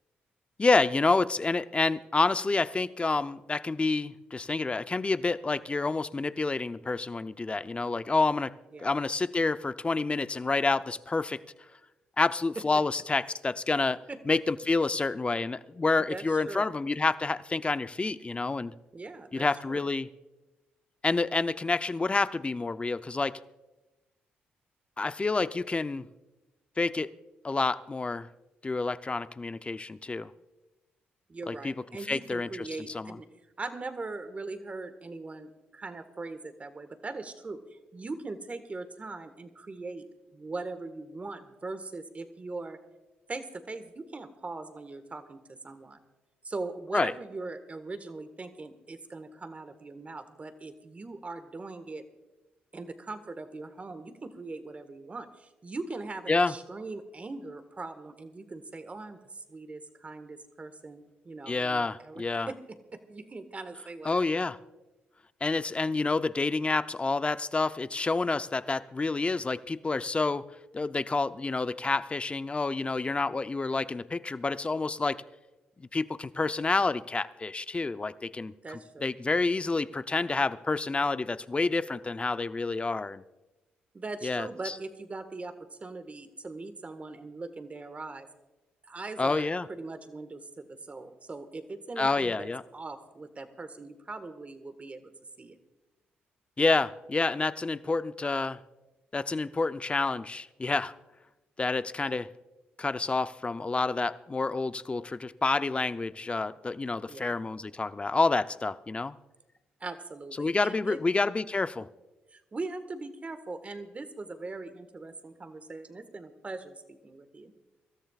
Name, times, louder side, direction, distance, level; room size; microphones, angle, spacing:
voice 1, 0.6-8.5 8.8-11.4 12.2-14.0 14.3-18.7 19.3-20.1 21.0-23.4 25.0-26.1 26.8-27.1 27.4-28.3 28.6-30.3 31.5-31.7 32.1-32.5 32.9-33.1 46.9-47.1 56.3-56.5 61.5-62.5 64.0-64.6 65.4-70.5 70.7-75.2 75.9-83.2 84.2-84.7 89.2-89.7 92.0-92.6 96.6-98.6 99.1-100.9 101.6-102.3 102.8-109.2 110.4-111.9, left 3 dB, 30° left, 0.6 m, -28 dB
voice 2, 16.0-16.7 18.9-19.9 31.3-40.0 40.3-42.8 43.3-46.0 46.4-52.0 52.7-62.6 63.1-64.3 78.6-79.1 83.9-88.3 88.9-95.0 95.4-95.6 102.0-102.1 107.1-107.3 109.8-111.0 112.3-117.5, right 3 dB, 35° right, 1.6 m, -41 dB
25.0 x 13.5 x 2.4 m
supercardioid pair, 55°, 4 cm